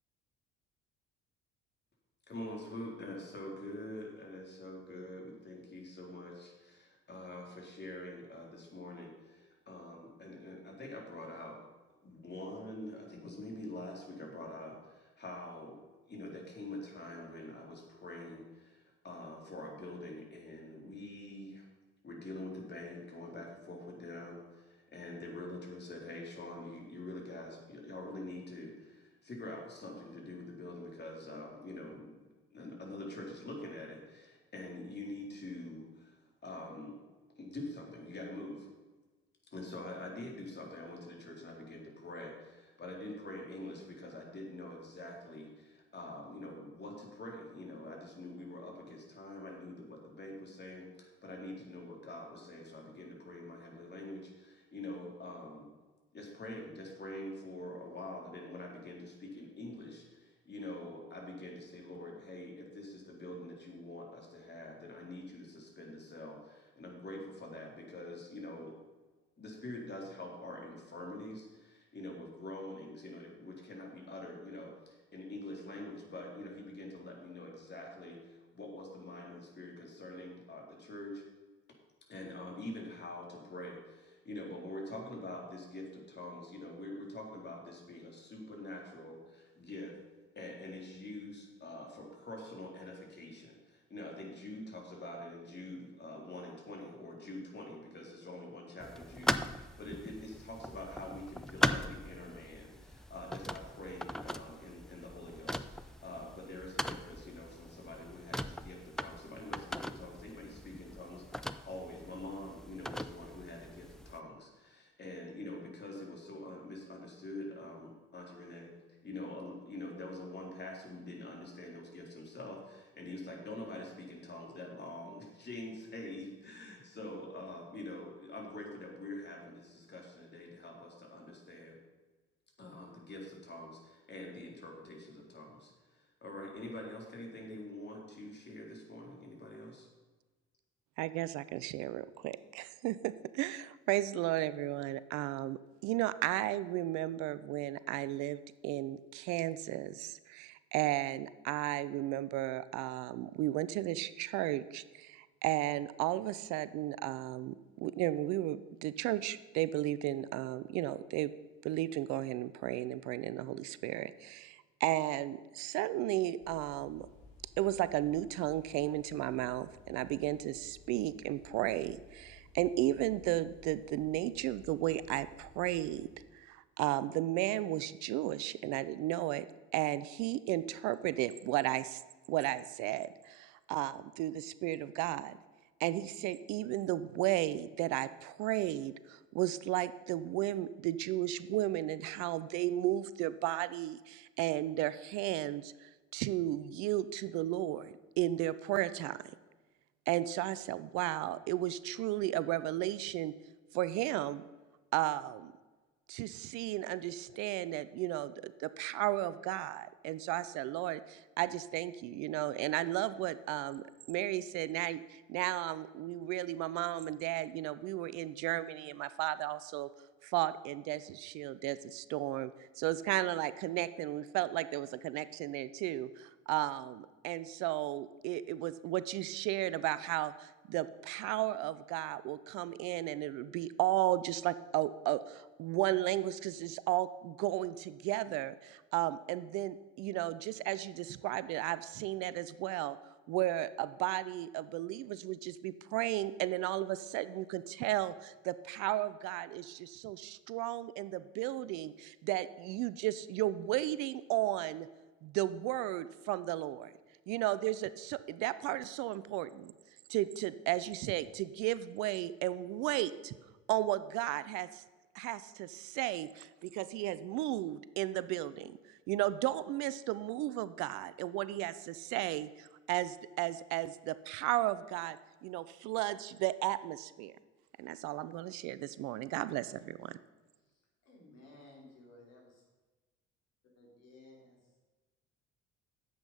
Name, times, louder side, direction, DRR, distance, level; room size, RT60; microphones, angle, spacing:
voice 1, 2.3-11.6 12.0-15.8 16.1-21.7 22.0-32.1 32.5-37.0 37.4-38.7 39.5-55.7 56.1-68.7 69.4-81.2 82.1-90.0 90.4-118.7 119.0-131.8 132.6-139.9, left 1 dB, 35° left, 0 dB, 3.6 m, -46 dB
sound 1, 98.8-114.2, equal, ahead, 0.6 m, -40 dB
voice 2, 141.0-161.3 161.6-167.1 167.6-176.1 176.3-179.5 179.7-182.0 182.3-185.4 185.8-199.2 200.1-203.3 203.7-204.4 204.9-205.5 206.1-219.9 220.2-222.5 222.8-243.0 243.3-254.9 255.2-256.9 257.3-259.7 260.1-263.3 263.7-264.8 265.1-277.3 277.8-280.2, right 16 dB, 65° right, 16 dB, 0.5 m, -34 dB
sound 2, 166.4-176.2, left 3 dB, 80° left, 2.4 m, -59 dB
voice 3, 280.6-282.6 283.7-284.7, left 2 dB, 55° left, -1 dB, 4.0 m, -57 dB
10.5 x 8.0 x 5.6 m, 1.2 s
hypercardioid pair, 55°, 30 cm